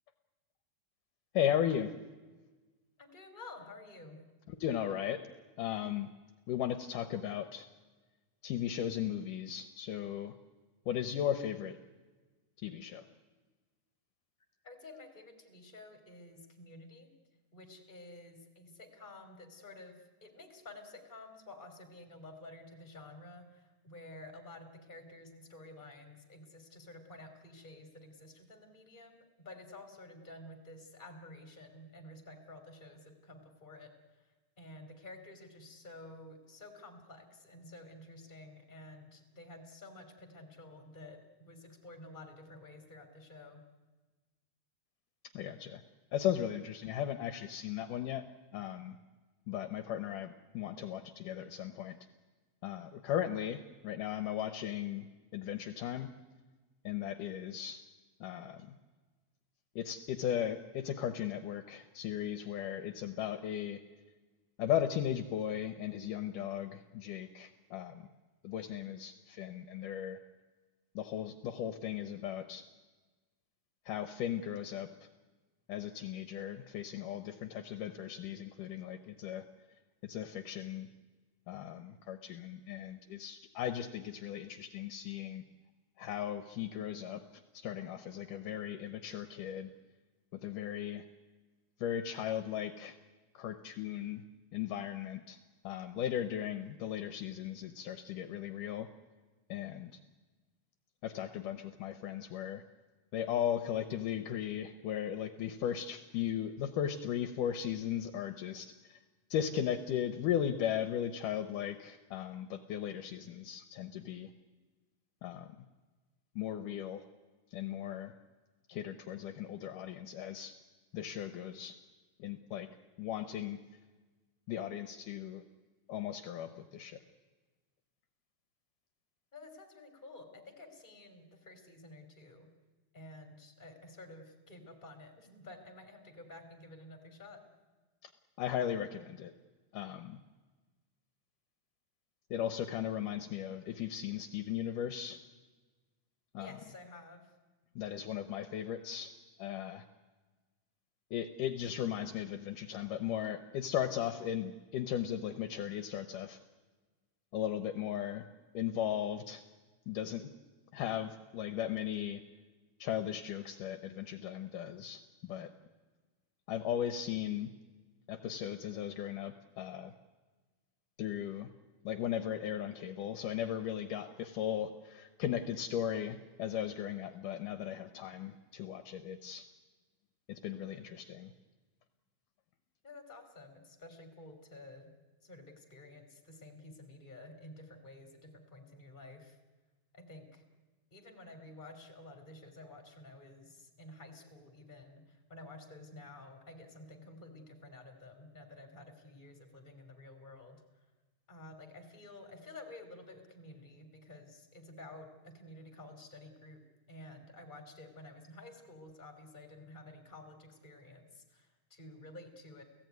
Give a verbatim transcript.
Hey, how are you? I'm doing well. How are you? I'm doing all right. Um, we wanted to talk about T V shows and movies. So, what is your favorite T V show? I would say my favorite T V show is Community, which is a sitcom that sort of it makes fun of sitcoms while also being a love letter to the genre, where a lot of the characters and storylines exist to sort of point out cliches that exist within the medium, but it's all sort of done with this admiration and respect for all the shows that have come before it. And the characters are just so so complex and so interesting, and they had so much potential that was explored in a lot of different ways throughout the show. I gotcha. That sounds really interesting. I haven't actually seen that one yet, um, but my partner and I want to watch it together at some point. Uh, currently, right now, I'm uh, watching Adventure Time, and that is um, it's it's a it's a Cartoon Network series where it's about a about a teenage boy and his young dog Jake. Um, the boy's name is Finn, and they're the whole the whole thing is about how Finn grows up as a teenager, facing all different types of adversities, including like it's a it's a fiction um, cartoon, and it's I just think it's really interesting seeing how he grows up, starting off as like a very immature kid with a very very childlike cartoon environment. Um, later during the later seasons, it starts to get really real, and I've talked a bunch with my friends where they all collectively agree where like the first few, the first three, four seasons are just disconnected, really bad, really childlike, um, but the later seasons tend to be um, more real and more catered towards like an older audience as the show goes in like wanting the audience to almost grow up with the show. Oh, that sounds really cool. I think I've seen the first season or two, and I, I sort of gave up on it, but I might have to go back and give it another shot. I highly recommend it. Um, it also kind of reminds me of if you've seen Steven Universe, Yes, um, I have. that is one of my favorites. Uh, it it just reminds me of Adventure Time, but more. It starts off in in terms of like maturity. It starts off a little bit more involved. Doesn't have like that many childish jokes that Adventure Time does, but I've always seen episodes as I was growing up uh, through like whenever it aired on cable. So I never really got the full connected story as I was growing up. But now that I have time to watch it, it's it's been really interesting. No, that's awesome. It's especially cool to sort of experience the same piece of media in different ways at different points in your life. I think even when I rewatch a lot of the shows I watched when I was in high school, even when I watch those now, I get something completely different out of them now that I've had a few years of living in the real world. Uh, like I feel I feel that way a little bit with Community because it's about a community college study group, and I watched it when I was in high school, so obviously I didn't have any college experience to relate to it.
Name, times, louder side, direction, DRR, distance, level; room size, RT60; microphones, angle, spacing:
voice 1, 1.3-1.9 4.5-5.2 5.6-6.1 6.5-7.7 8.4-10.3 10.9-11.8 12.6-13.0 45.3-45.8 46.1-48.2 48.5-49.0 49.5-52.0 52.6-55.1 55.3-56.1 56.9-57.8 58.2-58.8 59.8-63.8 64.6-68.0 68.4-70.2 71.0-72.6 73.9-75.1 75.7-79.4 80.0-80.9 81.5-85.4 86.0-89.7 90.4-91.0 91.8-93.0 93.3-94.2 94.5-95.4 95.6-98.9 99.5-99.9 101.0-102.6 103.1-109.0 109.3-114.3 115.2-115.5 116.4-117.0 117.5-118.1 118.7-120.5 120.9-121.8 122.2-122.7 123.0-123.6 124.5-125.4 125.9-127.0 138.0-138.1 138.4-139.3 139.7-140.2 142.3-145.2 146.3-146.5 147.8-149.1 149.4-149.8 151.1-156.4 157.3-158.3 158.5-159.4 159.9-160.3 160.7-162.2 162.8-165.5 166.5-167.5 168.1-169.9 171.0-171.5 171.8-179.5 180.3-181.3, left 10 dB, 75° left, 10 dB, 2.3 m, -37 dB
voice 2, 3.0-4.2 14.6-17.1 17.5-43.6 129.3-132.5 132.9-137.4 146.4-147.3 182.8-184.9 185.2-189.4 189.9-190.5 190.9-200.6 201.3-206.6 206.9-212.6, left 2 dB, 15° left, 6 dB, 2.8 m, -51 dB
29.5 x 16.5 x 9.4 m, 1.3 s
omnidirectional pair, 4.1 m